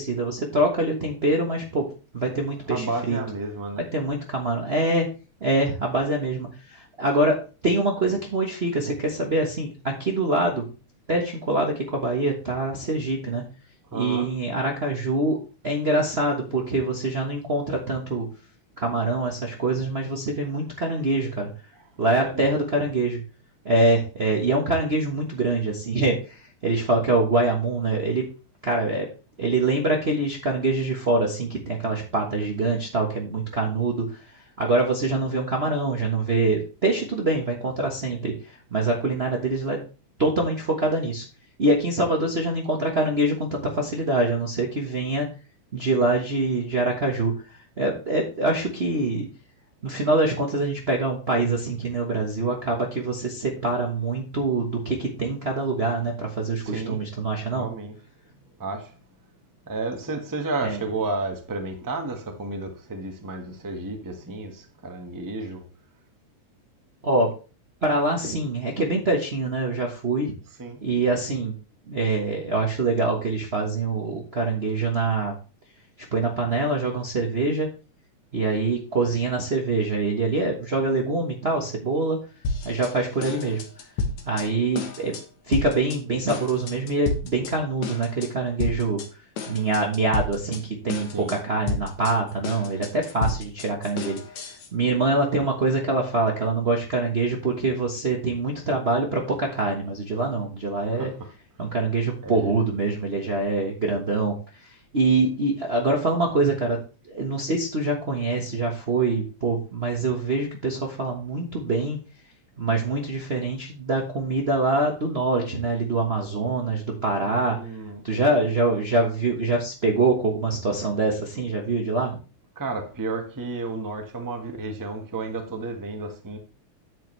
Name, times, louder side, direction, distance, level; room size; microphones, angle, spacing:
voice 1, 0.0-1.9 2.1-3.2 3.9-5.1 5.4-10.6 11.1-13.4 13.9-15.4 15.6-18.2 18.8-21.5 22.0-23.2 23.6-28.2 28.6-29.1 29.4-39.8 40.2-41.3 41.6-45.3 45.7-49.3 49.8-57.7 60.6-60.8 67.0-67.3 67.8-70.3 70.8-71.5 71.9-75.3 76.1-77.7 78.3-82.2 82.6-83.6 84.2-85.1 85.5-89.0 89.5-94.2 94.7-101.1 101.6-104.3 104.6-106.8 107.1-112.0 112.6-117.6 118.0-122.1, right 2 dB, 65° right, 0.6 m, -24 dB
voice 2, 2.7-3.8 13.9-14.3 22.2-22.4 56.6-57.0 57.5-58.0 58.6-59.0 59.7-65.6 70.6-70.8 91.1-91.4 100.8-101.2 102.2-102.5 117.2-118.0 122.5-126.4, right 3 dB, 20° right, 0.5 m, -32 dB
sound 1, 82.4-82.9 83.2-84.5 84.7-85.2 85.5-86.0 86.3-87.5 87.8-88.3 88.6-89.1 89.4-90.6 90.9-91.4 91.7-94.7, left 3 dB, 65° left, 2.5 m, -31 dB
10.0 x 8.0 x 3.3 m
omnidirectional pair, 3.4 m